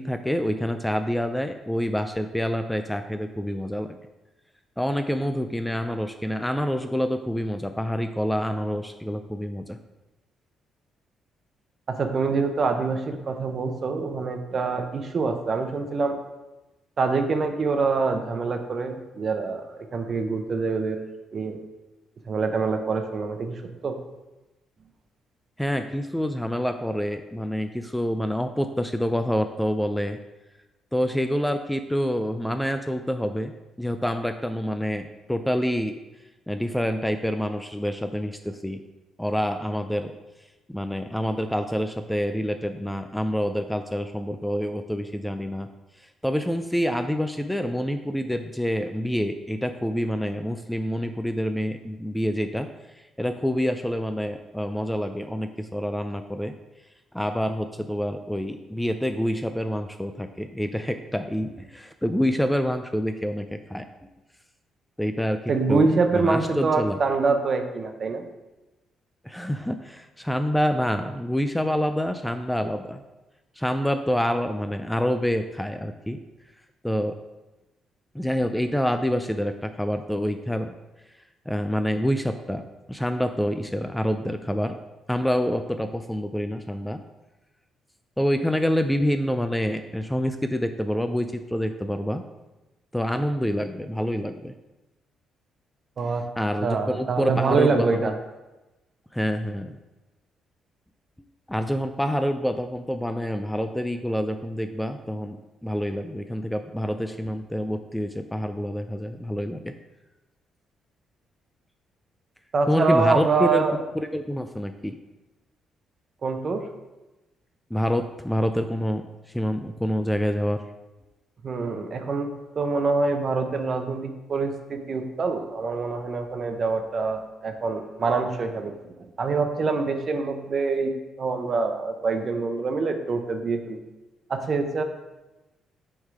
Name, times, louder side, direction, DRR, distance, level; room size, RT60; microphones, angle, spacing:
voice 1, 0.0-4.0 4.8-9.8 25.6-30.2 30.9-33.5 33.8-36.0 36.5-38.8 39.2-40.1 40.7-45.7 46.0-52.7 52.9-56.5 57.1-63.9 65.0-67.0 69.2-73.0 73.6-76.2 76.8-77.2 78.1-80.7 81.5-82.6 82.9-84.8 85.1-87.0 88.2-92.2 92.9-94.5 96.4-98.1 99.1-99.8 101.5-109.7 112.7-115.0 117.7-119.1 119.3-120.6 121.6-121.7, equal, 5° left, 8 dB, 0.3 m, -27 dB
voice 2, 11.9-16.2 17.0-21.0 21.3-21.6 22.3-23.5 23.8-23.9 65.5-68.2 96.0-96.2 96.6-98.1 112.5-113.8 116.2-116.6 121.4-122.3 122.6-130.9 131.2-133.8 134.3-134.8, right 4 dB, 45° right, 6 dB, 0.8 m, -25 dB
6.3 x 3.7 x 4.7 m, 1.0 s
cardioid pair, 90°, 0 cm